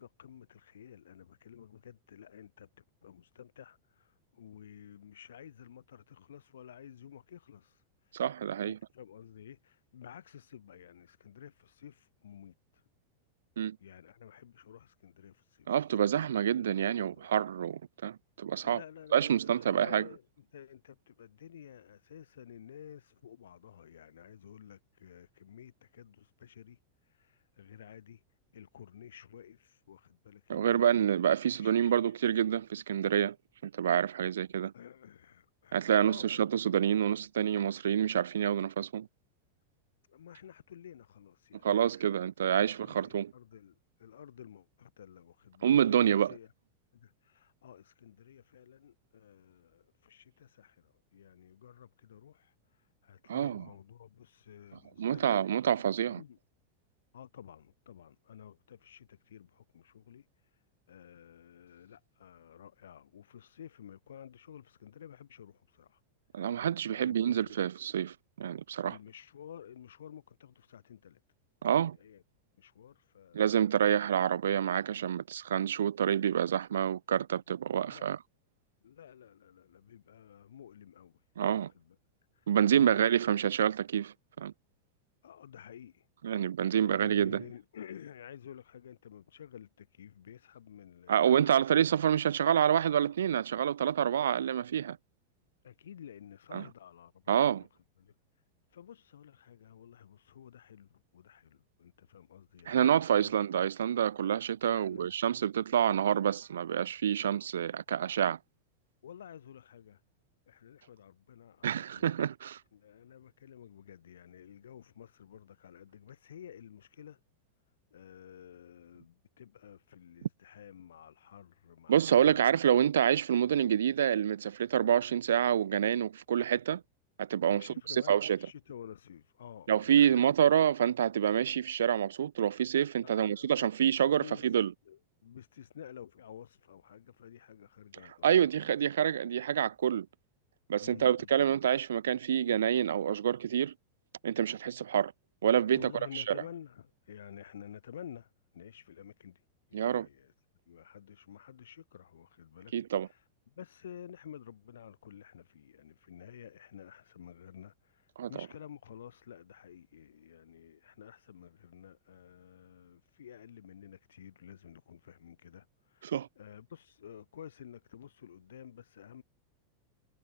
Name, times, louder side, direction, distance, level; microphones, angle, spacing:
voice 1, 0.0-2.7 3.0-8.2 8.6-12.8 13.8-15.7 16.1-16.2 17.0-17.3 18.6-26.8 27.1-28.2 28.5-31.1 31.4-32.0 34.7-36.8 40.1-42.3 42.6-46.5 46.9-52.5 53.0-55.3 56.1-56.4 57.1-60.3 60.9-66.0 66.9-67.7 68.0-68.1 68.8-71.2 71.6-72.2 72.6-73.9 74.6-74.7 77.8-78.1 78.8-81.2 81.5-82.0 82.4-82.5 82.7-83.1 85.2-86.1 86.7-91.6 95.6-97.7 98.0-98.1 98.7-103.3 104.7-105.2 109.0-110.0 110.5-112.1 112.7-117.2 117.9-122.4 127.5-130.2 133.0-133.7 134.1-134.5 134.9-138.7 139.5-139.6 140.8-141.6 145.7-149.4 149.7-150.3 150.7-152.7 153.0-153.2 153.5-169.2, left 9 dB, 80° left, 1.9 m, -52 dB
voice 2, 8.1-8.8 13.6-13.8 15.7-18.8 19.1-20.1 30.5-33.4 33.6-34.7 35.7-39.1 41.6-43.3 45.6-46.3 53.3-53.7 55.0-56.2 66.3-69.0 71.6-72.0 73.3-78.2 81.4-81.7 82.5-84.5 86.2-87.4 91.1-95.0 96.5-96.6 97.3-97.6 102.7-108.4 111.6-112.6 121.9-126.8 127.2-128.4 129.7-134.7 138.2-140.1 140.7-143.7 144.2-145.1 145.4-146.4 149.7-150.1 152.7-153.1 158.2-158.3 166.0-166.3, right 9 dB, 80° right, 0.7 m, -27 dB
hypercardioid pair, 105°, 0 cm